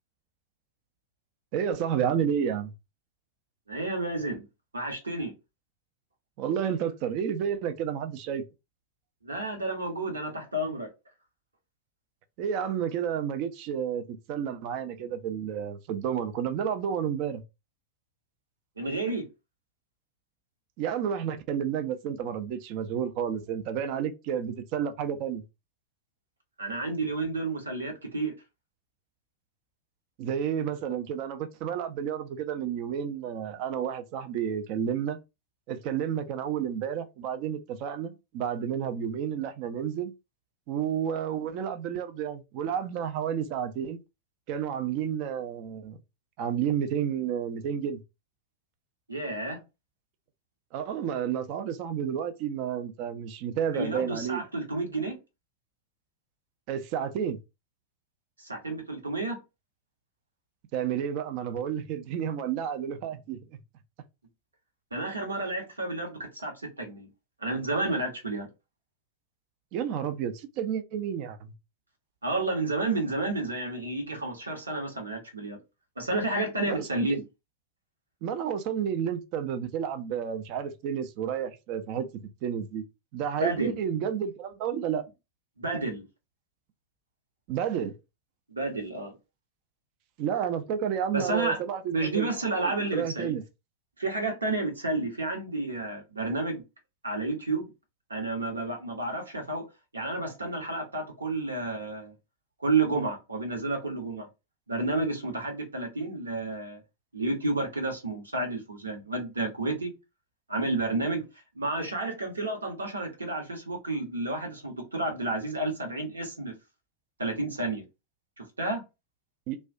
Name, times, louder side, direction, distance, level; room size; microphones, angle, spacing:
voice 1, 1.5-2.7 6.4-8.4 12.4-17.4 20.8-25.4 30.2-35.2 35.7-40.1 40.7-44.0 44.5-46.0 46.4-48.0 50.7-54.4 56.7-57.4 60.7-63.6 69.7-71.5 76.7-77.1 78.2-82.1 82.4-82.8 83.1-85.0 87.5-88.0 90.2-92.3 92.6-93.4 119.5-119.6, right 8 dB, 45° right, 0.4 m, -31 dB
voice 2, 3.7-4.4 4.7-5.3 9.2-10.9 18.8-19.3 26.6-28.3 49.1-49.6 53.7-55.2 58.4-59.4 64.9-67.1 67.4-68.5 72.2-75.6 76.0-77.2 83.4-83.8 85.6-86.0 88.5-89.2 91.1-91.6 91.9-93.3 94.0-96.6 97.0-97.7 98.1-99.7 99.9-102.1 102.6-104.3 104.7-106.8 107.1-109.9 110.5-111.2 111.5-116.5 117.2-117.8 118.4-118.8, right 2 dB, 75° right, 0.9 m, -31 dB
2.4 x 2.1 x 2.4 m
figure-of-eight pair, 90°, 0 cm